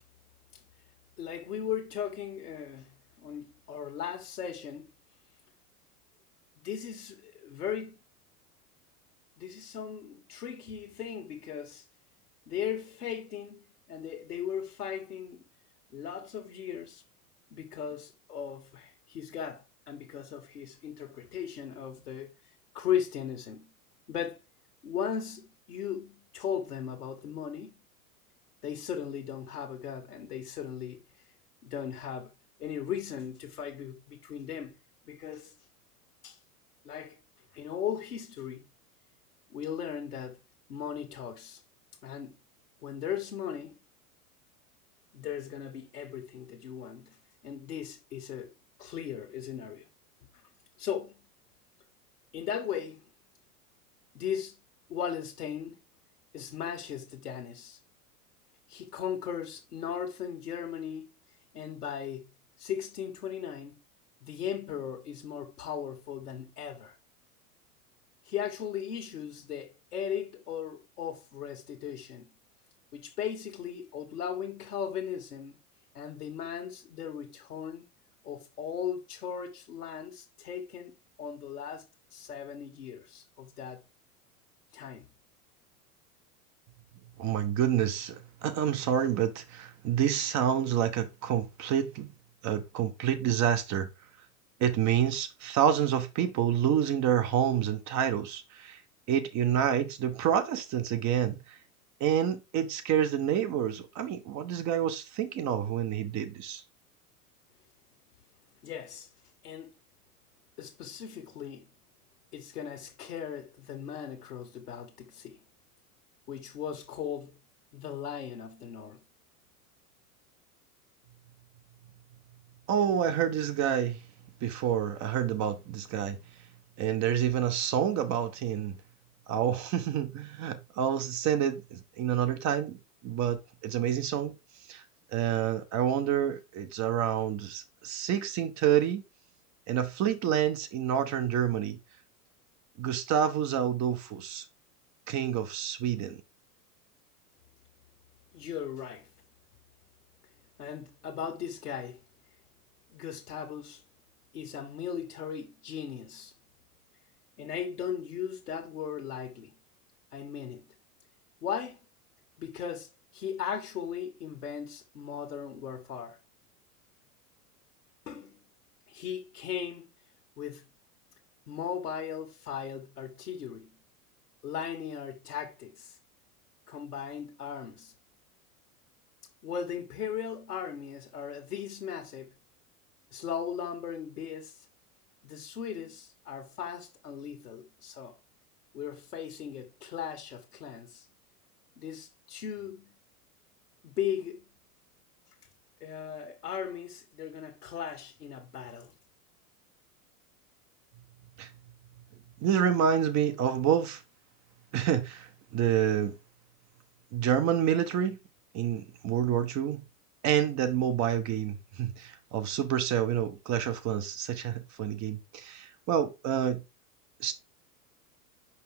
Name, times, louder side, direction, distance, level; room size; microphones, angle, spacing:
voice 1, 1.2-4.9 6.6-8.0 9.4-11.8 12.5-15.5 15.9-17.0 17.5-22.3 22.7-23.7 24.1-24.4 24.8-27.8 28.6-31.0 31.6-32.3 32.6-34.8 35.0-35.5 36.2-36.4 36.8-37.2 37.5-38.7 39.5-40.4 40.7-41.6 42.0-42.4 42.8-43.8 45.1-47.2 47.4-48.5 48.8-49.9 50.8-51.2 52.3-53.0 54.1-54.6 54.9-55.8 56.3-57.8 58.7-61.1 61.5-63.8 64.2-66.9 68.2-72.3 72.9-75.6 75.9-77.8 78.2-80.9 81.2-81.8 82.1-83.8 84.7-85.1 108.6-109.1 109.4-109.7 110.6-111.7 112.3-115.4 116.3-117.4 117.7-119.0 148.3-149.1 150.6-152.0 152.9-153.8 154.3-156.3 157.4-159.6 160.1-160.7 161.4-161.8 162.4-166.2 168.1-168.4 168.9-169.9 170.4-170.7 171.5-173.8 174.4-176.0 176.7-177.9 179.4-182.3 183.1-184.6 185.2-188.2 188.7-191.0 191.8-193.0 193.8-194.5 195.8-198.9, left 9 dB, 80° left, 1.6 m, -37 dB
voice 2, 87.2-92.1 92.4-93.9 94.6-98.8 99.1-101.6 102.0-106.6 122.7-124.0 124.4-126.2 126.8-128.8 129.3-132.8 133.0-134.4 134.7-134.8 135.1-139.0 139.7-141.8 142.8-144.4 145.1-146.2 201.4-201.5 202.4-204.0 204.7-206.1 207.1-208.2 208.5-209.8 210.2-216.6 217.2-217.3, right 9 dB, 35° right, 1.2 m, -28 dB
5.6 x 5.3 x 3.6 m
hypercardioid pair, 100°, 46 cm